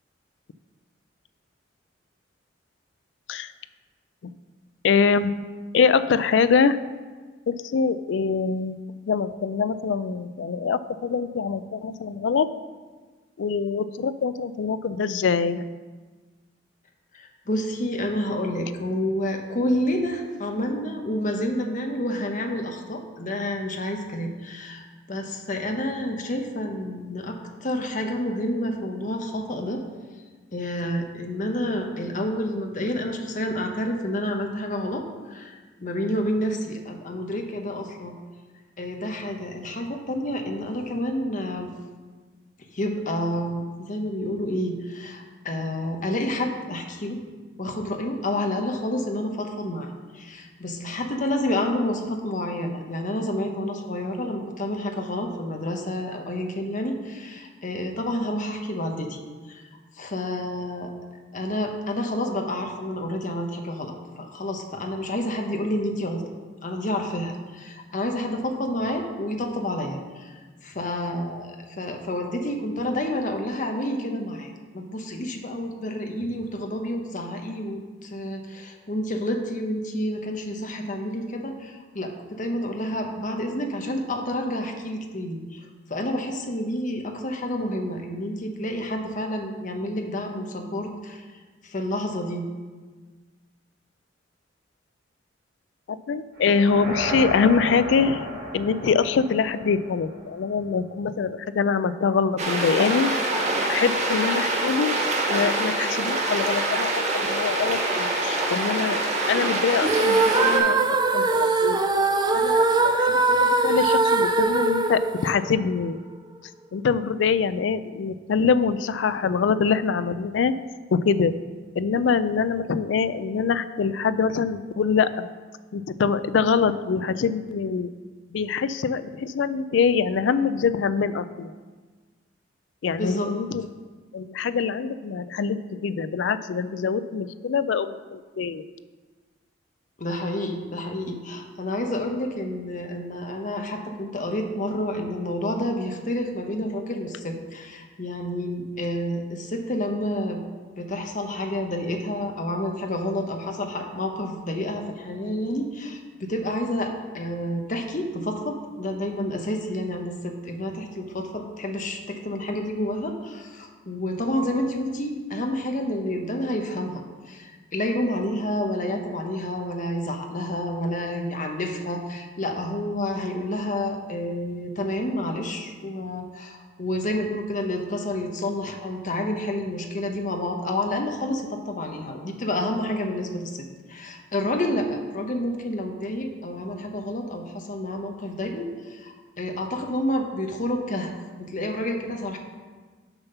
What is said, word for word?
إيه, ايه اكتر حاجة بصي، إيه لما كنا مثلا، يعني ايه اكتر حاجة انت عملتيها مثلا غلط و- واتصرفتي مثلا في الموقف ده ازاي؟ بصي انا هقول لك، هو كلنا عملنا وما زلنا بنعمل وهنعمل اخطاء، ده مش عايز كلام. بس انا شايفه ان اكتر حاجه مهمه في موضوع الخطأ ده، آه، ان انا الاول مبدئيا انا شخصيا اعترف ان انا عملت حاجه غلط، ما بيني وبين نفسي ابقى مدركه ده اصلا. آه، ده حاجه. الحاجه التانية ان انا كمان آه، يبقى زي ما بيقولوا ايه، آه، الاقي حد احكي له واخد رايه، او على الاقل خالص ان انا افضفض معاه. بس الحد ده لازم يبقى عنده مواصفات معينه. يعني انا زمان وانا صغيره لما كنت اعمل حاجه غلط في المدرسه او ايا كان يعني، آه، طبعا هروح احكي لوالدتي. ف انا انا خلاص ببقى عارفه ان انا اوريدي عملت حاجه غلط، فخلاص فانا مش عايزه حد يقول لي ان انتي غلطانه، انا دي عارفاها. انا عايزه حد افضفض معاه ويطبطب عليا. ف... ف... فوالدتي كنت انا دايما اقول لها اعملي كده معاه، ما تبصيليش بقى وتبرقي لي وتغضبي وتزعقي وت... وانتي غلطتي وانتي ما كانش صح تعملي كده. لا، كنت دايما اقول لها بعد اذنك عشان اقدر ارجع احكي لك تاني. فانا بحس ان دي اكتر حاجه مهمه، ان انتي تلاقي حد فعلا يعمل لك دعم وسبورت في اللحظه دي. إيه هو بصي، اهم حاجة ان انت اصلا تلاقي حد يفهمك. يعني انا لما يكون مثلا حاجة انا عملتها غلط ومضايقاني، احب ان انا احكي له، ما ما تحسبوش على غلط، انا احس ان هو غلط، وان انا انا متضايقه اصلا من ان انا حصل غلط فيه. فانا ما بحبش رد فعل الشخص اللي قدامي ان انت بتحاسبني. انت المفروض ايه يعني، ايه نتكلم ونصحح الغلط اللي احنا عملناه وكده. انما ان انا مثلا ايه، ان انا احكي لحد مثلا تقول لا انت طب ده غلط ويحاسبني، بيحس بقى بتحس بقى ان انت ايه، يعني همك زاد همين اصلا. يعني ان انت بالظبط. الحاجه اللي عندك ما اتحلتش كده، بالعكس ده انت زودت مشكله بقوا مشكلتين. ده حقيقي، ده حقيقي. انا عايزه اقول لك ان ان انا حتى كنت قريت مره ان الموضوع ده بيختلف ما بين الراجل والست. يعني آه، الست لما بتحصل حاجه ضايقتها او عملت حاجه غلط او حصل ح- موقف ضايقها في الحياه يعني، بتبقى عايزه آه، تحكي تفضفض. ده دايما اساسي يعني عند الست انها تحكي وتفضفض، ما تحبش تكتم الحاجه دي جواها. وطبعا زي ما انتي قلتي، اهم حاجه ان اللي قدامها يفهمها، لا يلوم عليها ولا يعتب عليها ولا يزعق لها ولا يعنفها. لا، هو هيقول لها آه، تمام معلش و... وزي ما بيقولوا كده اللي اتكسر يتصلح، او تعالي نحل المشكله دي مع بعض، او على الاقل خالص يطبطب عليها. ودي بتبقى اهم حاجه بالنسبه للست. الراجل لا، الراجل ممكن لو اتضايق او عمل حاجه غلط او حصل معاه موقف ضايقه، آه، اعتقد ان هم بيدخلوا بكهف، بتلاقيه الراجل كده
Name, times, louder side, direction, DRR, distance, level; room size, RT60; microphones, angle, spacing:
voice 1, 4.8-5.3 5.7-6.8 7.5-8.8 9.1-12.5 13.4-15.6 95.9-103.1 103.7-105.0 105.3-110.9 111.1-111.8 112.3-116.0 116.7-120.5 120.9-121.3 121.8-125.3 125.7-127.9 128.3-131.5 132.8-133.6 134.1-138.6, left 5 dB, 80° left, 14 dB, 0.4 m, -24 dB
voice 2, 17.1-29.8 30.5-38.1 38.8-41.7 42.7-47.2 47.6-59.2 59.5-59.6 60.0-60.9 61.3-66.2 66.6-85.6 85.9-91.2 91.6-92.5 133.0-133.3 140.0-150.4 150.8-192.4, left 1 dB, 45° left, 3 dB, 0.9 m, -29 dB
sound 1, 96.3-100.4, equal, 85° right, 2.6 m, -33 dB
sound 2, 102.4-110.6, right 2 dB, 40° right, 1.1 m, -25 dB
sound 3, 109.8-116.0, right 3 dB, 25° right, 0.4 m, -21 dB
6.8 x 5.7 x 5.6 m, 1.4 s
head